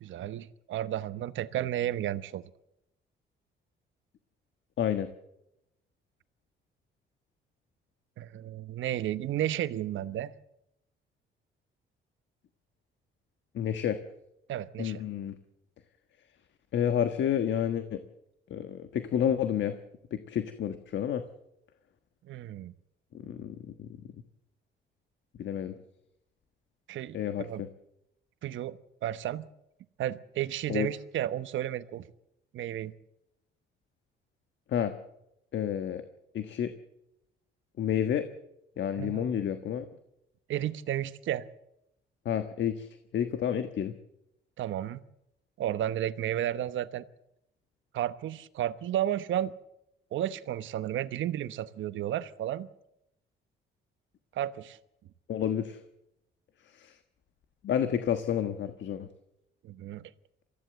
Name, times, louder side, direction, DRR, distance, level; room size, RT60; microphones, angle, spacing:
voice 1, 0.0-2.4 8.2-10.3 14.5-15.0 22.2-22.7 26.9-27.6 28.4-29.4 30.0-32.1 32.5-32.9 38.9-39.3 40.5-41.5 44.6-45.0 45.6-47.0 47.9-49.5 50.1-52.7 54.3-54.8 59.6-60.1, right 12 dB, 75° right, 14 dB, 1.0 m, -32 dB
voice 2, 4.8-5.1 13.5-14.0 14.8-15.4 16.7-18.0 18.5-19.7 20.1-21.2 23.1-24.0 25.4-25.7 27.1-27.7 30.7-30.9 34.7-34.9 35.5-36.0 36.3-36.7 37.8-38.3 38.8-39.8 42.2-42.9 43.1-43.9 55.3-55.8 56.7-57.0 57.6-59.1, left 9 dB, 65° left, 9 dB, 1.4 m, -30 dB
23.5 x 15.5 x 7.7 m, 0.84 s
cardioid pair, 90°, 20 cm